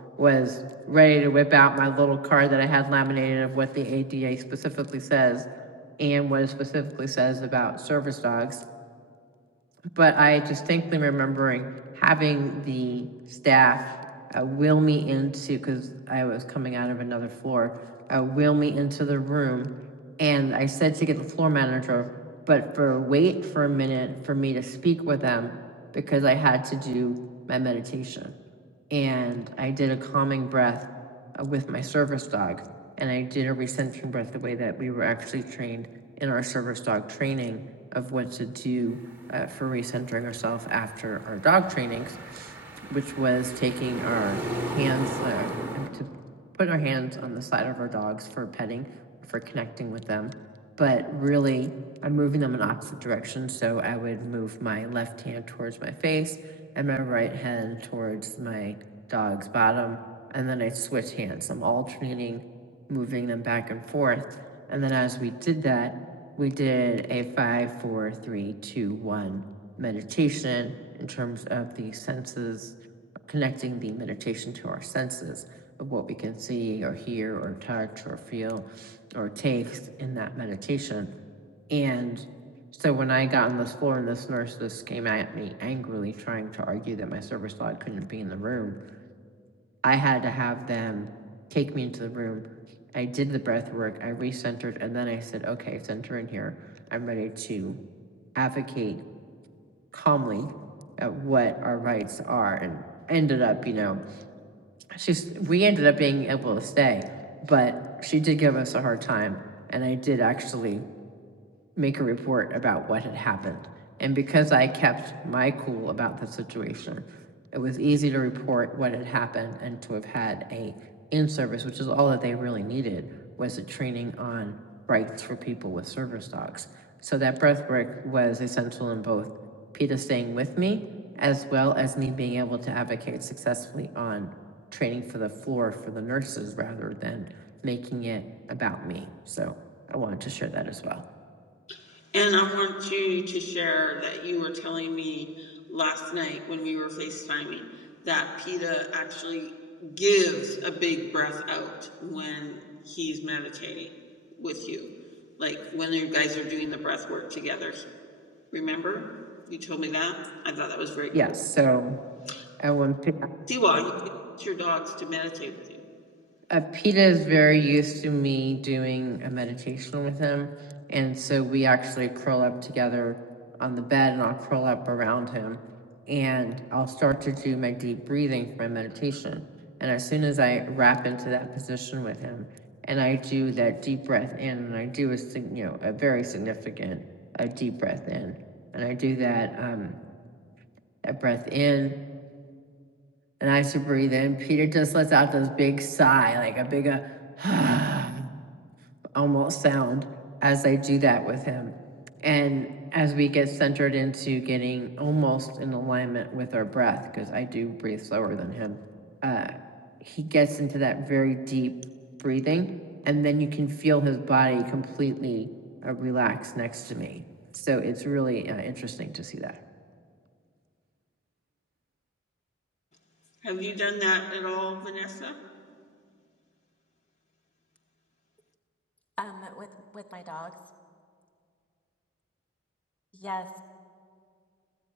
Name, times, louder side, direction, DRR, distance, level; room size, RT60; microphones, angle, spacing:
voice 1, 0.2-0.6 0.9-5.4 6.0-8.6 10.0-11.7 12.0-13.1 13.4-13.8 14.3-17.7 18.1-19.7 20.2-22.1 22.5-25.5 25.9-27.2 27.5-28.3 28.9-30.8 31.3-32.6 33.0-35.9 36.2-37.6 37.9-39.0 39.3-42.5 42.9-44.4 44.7-46.1 46.6-48.9 49.3-50.3 50.8-51.7 52.0-56.3 56.8-58.8 59.1-60.0 60.3-62.4 62.9-64.2 64.7-65.9 66.4-69.4 69.8-70.7 71.0-72.7 73.3-75.4 75.8-81.1 81.7-82.2 82.8-88.8 89.8-91.1 91.5-92.4 92.9-96.5 96.9-97.8 98.4-99.0 99.9-100.5 101.0-102.8 103.1-104.0 104.9-107.0 107.4-109.4 109.7-110.8 111.8-113.6 114.0-117.0 117.5-120.7 121.1-123.0 123.4-124.5 124.9-126.6 127.0-129.3 129.8-130.8 131.2-134.3 134.7-137.3 137.6-138.2 138.5-139.5 139.9-141.0 161.1-162.0 162.6-163.1 166.5-170.5 170.9-173.2 173.6-175.6 176.1-179.4 179.8-182.5 182.8-187.0 187.3-188.4 188.7-190.0 191.0-192.0 193.4-197.1 197.4-198.3 199.1-200.0 200.4-201.7 202.2-208.8 209.2-209.6 210.1-211.7 212.2-212.7 213.0-215.5 215.8-217.2 217.6-219.5, right 3 dB, 50° right, 9 dB, 0.6 m, -26 dB
sound 1, 39.0-45.9, right 1 dB, 10° right, 2.2 m, -36 dB
voice 2, 141.7-149.5 149.8-151.7 152.0-152.6 152.9-153.9 154.4-154.9 155.4-157.8 158.5-159.1 159.5-160.1 160.4-161.3 162.3-162.5 163.5-163.9 164.4-165.8 223.4-225.3, left 1 dB, 40° left, 3 dB, 2.0 m, -29 dB
voice 3, 229.2-229.7 229.9-230.5 233.1-233.6, left 1 dB, 10° left, 5 dB, 1.3 m, -38 dB
27.0 x 15.5 x 9.1 m, 2.2 s
head